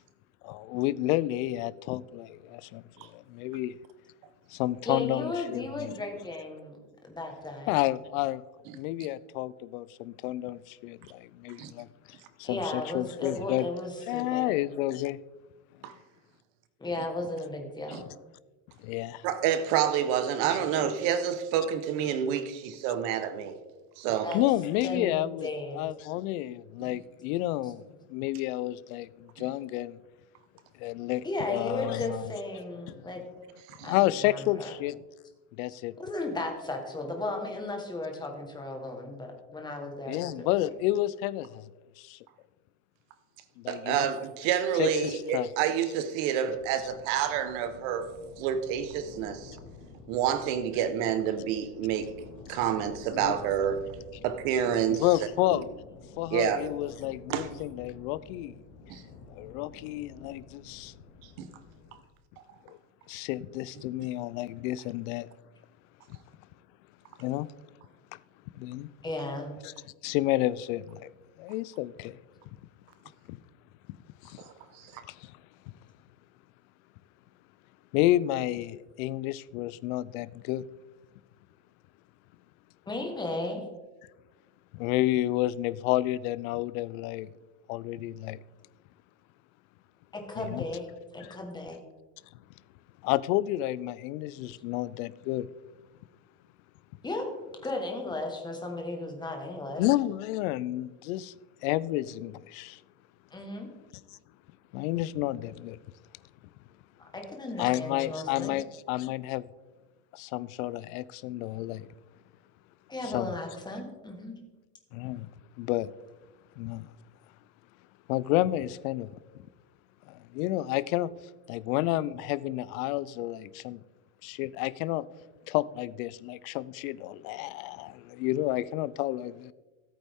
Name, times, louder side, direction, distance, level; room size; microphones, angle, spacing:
voice 1, 0.4-3.8 4.5-5.9 7.7-8.4 8.7-11.9 12.4-13.7 14.1-15.2 18.8-19.2 24.3-25.5 25.7-27.8 28.1-30.0 30.8-32.3 32.9-33.0 33.8-35.0 35.6-35.9 40.0-41.7 42.0-42.2 43.6-44.1 44.8-45.5 53.1-53.3 54.9-55.7 56.2-58.5 59.4-60.9 63.1-65.3 67.2-67.5 68.6-68.9 69.6-69.7 70.0-71.1 71.4-72.2 73.3-73.4 74.2-74.4 75.1-75.3 77.9-80.6 84.7-87.3 87.7-88.4 90.4-90.7 91.2-91.4 93.0-95.5 99.8-101.3 101.6-102.8 104.7-105.8 107.6-109.5 110.1-111.9 113.0-113.3 114.9-115.3 115.6-115.9 116.6-116.9 118.1-119.1 120.1-121.1 121.5-123.8 124.2-125.1 125.5-129.5, left 16 dB, 65° left, 0.5 m, -30 dB
voice 2, 4.8-6.8 7.0-7.8 12.4-14.5 16.8-18.0 24.2-24.4 24.8-25.1 25.4-25.9 31.2-33.2 33.8-34.7 36.0-40.3 69.0-69.6 82.9-83.6 90.1-90.9 91.1-91.8 97.0-97.3 97.6-99.8 103.3-103.7 107.0-108.5 112.9-114.3, left 2 dB, 10° left, 1.4 m, -35 dB
voice 3, 19.2-23.5 24.0-24.3 26.8-27.0 33.7-33.9 43.7-48.1 48.4-49.6 50.1-52.1 52.5-53.8 54.2-55.0 55.5-55.6 56.3-56.7 57.3-57.5 58.9-59.0 61.4-61.5 74.8-75.0, right 9 dB, 55° right, 1.2 m, -28 dB
sound 1, 46.5-62.0, left 4 dB, 80° left, 2.1 m, -50 dB
14.0 x 8.7 x 3.6 m
supercardioid pair, 160°, 46 cm